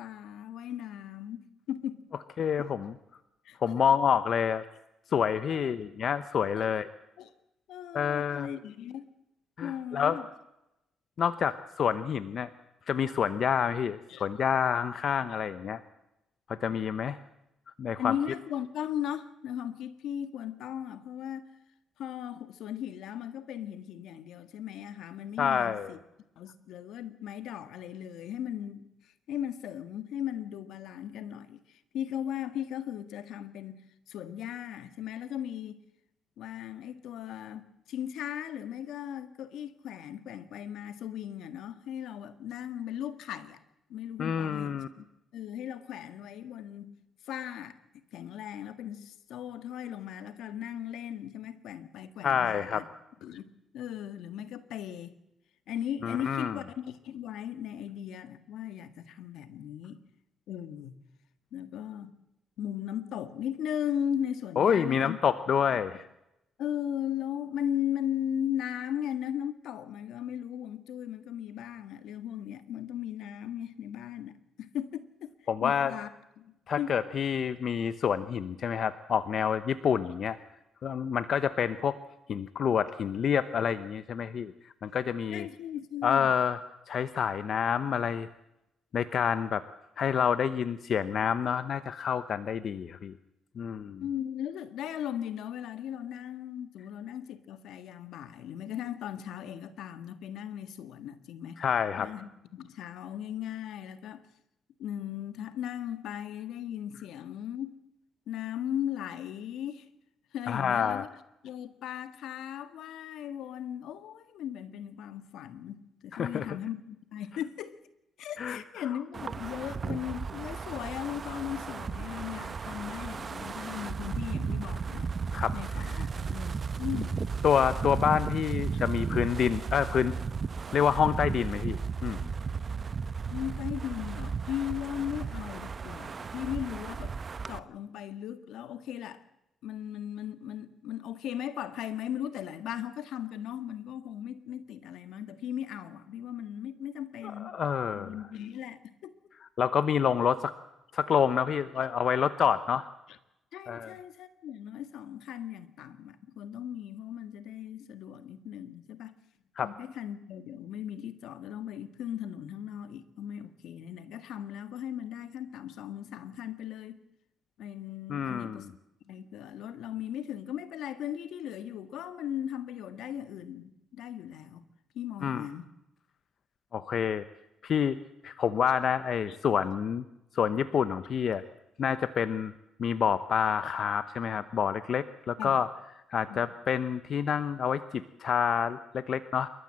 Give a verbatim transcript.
ปลาว่ายน้ำ โอเคผม ผมมองออกเลย สวยพี่อย่างเงี้ย สวยเลย เออ เออ อะไรอย่างเงี้ย เออ แลแล้้ว วแบบ นอกจากสวนหินเนี่ย จะมีสวนหญ้าไหมพี่ สวนหญ้าข้าง ๆ อะไรอย่างเงี้ย พอจะมีไหม ในอันนี้นความคิ่าด? ควรต้องเนาะ ในความคิดพี่ควรต้องอะ เพราะว่าพอ ห สวนหินแล้วมันก็เป็นหิน ๆ อย่างเดียวใช่ไหมอะคะ มันไใม่ช่ มีสีเขียว ส หรือว่าไม้ดอกอะไรเลย ให้มัน ให้มันเสริม ให้มันดูบาลันซ์กันหน่อย พี่ก็ว่า พี่ก็คือจะทำเป็นสวนหญ้า ใช่ไหม แล้วก็มีวางไอ้ตัวชิงช้า หรือไม่ก็เก้าอี้แขวน แกว่งไปมาสวิงอะเนาะ ให้เราแบบนั่งเป็นรูปไข่อะ ไม่รู้อืคุณปอเห็น ใช่ไหม ม เออ ให้เราแขวนไว้บนฝ้าแข็งแรง แล้วเป็นโซ่ห้อยลงมา แล้วก็นั่งเล่น ใช่ไหม แกว่งไปแกวใช่่งมา ครับ เออ หรือไม่ก็เปล อันนี้ อือันนี้คิดไว้ ม คิดไว้ในไอเดียน่ะว่า อยากจะทำแบบนี้ เออ แล้วก็มุมน้ำตกนิดหนึ่งในสวนโอห๊ย ญ้านีม่ีน้จะ ำตกด้วย เออ แล้วมัน มันน้ำไงเนาะ น้ำตกมันก็ไม่รู้ ฮวงจุ้ยมันก็มีบ้างอะ เรื่องพวกเนี้ย มันต้องมีน้ำไงในบ้านน่ะ มผมวี่า ปลา ถ้าเกิดพี่มีสวนหิน ใช่ไหมครับ ออกแนวญี่ปุ่น อย่างเงี้ย เครื่อง มันก็จะเป็นพวกหินกรวด หินเรียบ อะไรอย่างงี้ ใช่ไหมพี่ มันก็จะมี ใช่ เอ่ๆ ๆ อ ใช้สายน้ำอะไร ในการแบบให้เราได้ยินเสียงน้ำเนาะ น่าจะเข้ากันได้ดีครับพี่ อืม อืม รู้สึกได้อารมณ์ดีเนาะ เวลาที่เรานั่ง สมมุติเรานั่งจิบกาแฟยามบ่าย หรือแม้กระทั่งตอนเช้าเองก็ตามเนาะ ไปนั่งในสวนน่ะ จริงไหม ใช่ครนัับ ่ง เช้าง่าย ๆ แล้วก็ อืม ถ้านั่งไปได้ยินเสียงน้ำไหล อะไรออา ย่างเงี้ย แล้วก็เจอปลาคาร์ปว่ายวน โอ๊ย มันเหมือนเป็นความฝัน แต่พี่จะทำให้มันเป็นไป เห็นมันแบบเยอะ มัน มันสวยอะ มันฟังมันสวย มันอยากทำได้อย่างนั้น แล้วก็มันมีพื้นที่อย่างที่บอกเนาะ ครับ ในฐานะ เออ อืม ตัว ตัวบ้านพี่จะมีพื้นดิน เอ๊ย พื้น เรียกว่าห้องใต้ดินไหมพี่? อืม ห้องใต้ดินเหรอ พี่ว่าไม่เอาดีกว่า พี่ไม่รู้ว่าแบบเจาะลงไปลึก แล้วโอเคแหละ มัน มัน มัน มัน มันโอเคไหม ปลอดภัยไหม ไม่รู้ แต่หลายบ้านเขาก็ทำกันเนาะ มันก็คงไม่ ไม่ติดอะไรมั้ง แต่พี่ไม่เอาอะ พี่ว่ามันไม่ ไม่จำเป็น เออ เอาดิน ๆ นี่แหละ แล้วก็มีโรงรถสัก สักโรงนะพี่ ไว้ เอาไว้รถจอดเนาะ ใเออ ช่ ๆ ๆ อย่างน้อย สอง คันอย่างต่ำอะ ควรต้องมี เพราะว่ามันจะได้สะดวกนิดหนึ่ง ใช่เปล่า ครมีับ แค่คันเดียว เดี๋ยวไม่มีที่จอด ก็ต้องไปพึ่งถนนข้างนอกอีก ก็ไม่โอเค ไหน ๆ ก็ทำแล้ว ก็ให้มันได้ขั้นต่ำ สองถึงสาม คันไปเลย เป็นอือเนกประสงม ค์ไป เผื่อรถเรามีไม่ถึงก็ไม่เป็นไร พื้นที่ที่เหลืออยู่ ก็มันทำประโยชน์ได้อย่างอื่นได้อยู่แล้ว พี่มองออย่างงั้น ืม โอเค พี่ ผมว่านะ ไอ้สวน สวนญี่ปุ่นของพี่อะ น่าจะเป็น มีบ่อปลาคาร์ป ใช่ไหมครับ บ่อเล็ก ๆ แล้วค่ก็ะ อาจจะเป็นที่นั่งเอาไว้จิบชาเล็ก ๆ เนาะ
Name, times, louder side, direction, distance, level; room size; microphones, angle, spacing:
voice 1, 0.0-2.0 2.6-2.7 3.4-3.9 5.5-5.7 6.5-6.7 7.2-7.3 7.7-9.1 9.6-10.3 14.1-14.3 18.0-21.5 22.0-26.0 26.4-28.9 29.3-35.8 36.4-43.6 43.9-45.0 45.3-46.9 47.2-47.8 48.1-52.8 53.2-55.2 55.7-60.0 60.5-60.9 61.5-62.1 62.6-65.2 65.7-65.8 66.6-75.3 75.6-76.9 85.3-86.4 94.0-101.6 102.0-104.3 104.8-107.8 108.3-109.9 110.3-111.1 111.4-117.8 118.2-125.1 125.5-127.2 128.7-128.8 133.3-137.1 137.5-139.2 139.6-147.6 147.9-149.1 153.1-153.2 153.5-159.2 159.6-167.0 167.6-168.8 169.1-174.7 174.9-175.7 179.3-179.4 185.4-185.5 186.3-186.5, left 10 dB, 80° left, 1.6 m, -37 dB
voice 2, 2.4-2.9 3.6-4.6 5.1-6.9 7.9-8.5 9.6-10.2 11.2-12.5 12.9-15.8 16.5-17.2 17.8-18.1 25.4-25.9 44.2-44.9 52.2-52.8 56.0-56.6 64.6-66.0 75.5-75.9 76.7-80.4 80.8-82.0 82.3-84.5 84.8-85.5 86.0-86.6 86.9-88.3 88.9-89.6 90.0-93.1 93.6-94.0 101.6-102.1 110.5-111.0 116.1-116.5 118.4-118.6 125.3-125.5 125.9-126.1 127.4-130.1 130.7-132.3 147.4-148.1 149.6-150.5 150.9-152.9 153.7-153.9 159.6-159.7 168.1-168.7 175.2-175.5 176.7-177.2 177.6-178.0 178.2-180.0 180.3-181.4 181.8-182.5 182.8-185.7 186.1-187.8 188.2-189.5, left 7 dB, 55° left, 0.9 m, -28 dB
Wind, 119.1-137.6, right 5 dB, 40° right, 0.9 m, -35 dB
28.5 x 13.5 x 7.6 m
cardioid pair, 90°, 0 cm